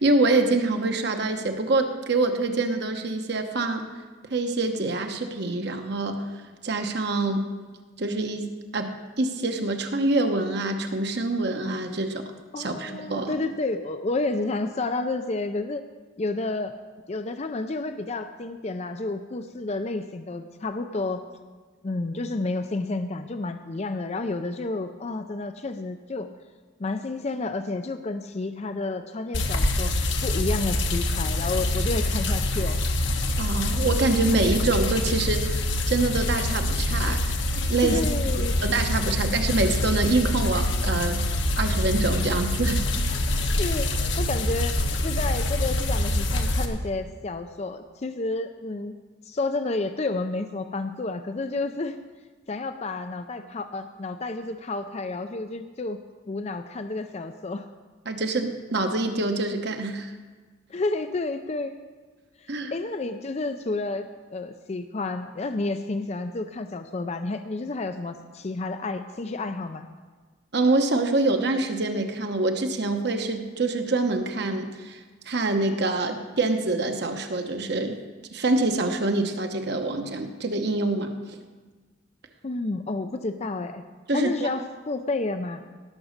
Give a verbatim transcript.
因为我也经常会刷到一些，不过给我推荐的都是一些放配一些解压视频，然后加上就是一啊一些什么穿越文啊、重生文啊这种小对说。对对，我我也时常刷到这些，可是有的有的他们就会比较经典啦，就故事的类型都差不多，嗯，就是没有新鲜感，就蛮一样的。然后有的就哦，真的确实就蛮新鲜的，而且就跟其他的穿越小说不一样的题材，然后我就会看下去哦。啊，我感觉每一种都其实真的都大差不差，类型对，都大差不差，但是每次都能硬控我呃二十分钟这样子。是，我感觉是在这个市场媒体上看那些小说，其实嗯，说真的也对我们没什么帮助啦。可是就是想要把脑袋抛呃脑袋就是抛开，然后就就就无脑看这个小说。啊，就是脑子一丢就是干。对对对，诶，那你就是除了呃喜欢，那你也挺喜欢就看小说吧？你还你就是还有什么其他的爱兴趣爱好吗？嗯，我小说有段时间没看了，我之前会是就是专门看看那个电子的小说，就是番茄小说，你知道这个网站这个应用吗？嗯，哦，我不知道诶，就是它是需要付费的吗？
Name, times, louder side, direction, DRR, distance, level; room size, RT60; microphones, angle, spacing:
voice 1, 0.0-3.8 4.3-6.2 6.6-7.5 8.0-12.3 12.6-13.3 33.4-37.4 37.7-38.0 38.4-41.2 41.6-42.8 58.1-60.1 62.5-62.7 70.5-75.0 75.3-78.0 78.3-81.2 84.1-84.3, right 2 dB, 55° right, 5 dB, 1.0 m, -25 dB
voice 2, 12.5-15.8 16.2-16.7 17.1-21.2 21.8-26.3 26.8-29.9 30.2-32.8 37.8-38.6 43.6-48.9 49.3-52.0 52.5-56.0 56.3-57.7 60.7-61.8 62.4-69.9 82.4-83.8 84.1-85.7, left 2 dB, 35° left, 8 dB, 0.4 m, -30 dB
sound 1, 29.3-46.7, left 1 dB, 65° left, 1.1 m, -25 dB
18.0 x 6.1 x 6.6 m, 1.4 s
head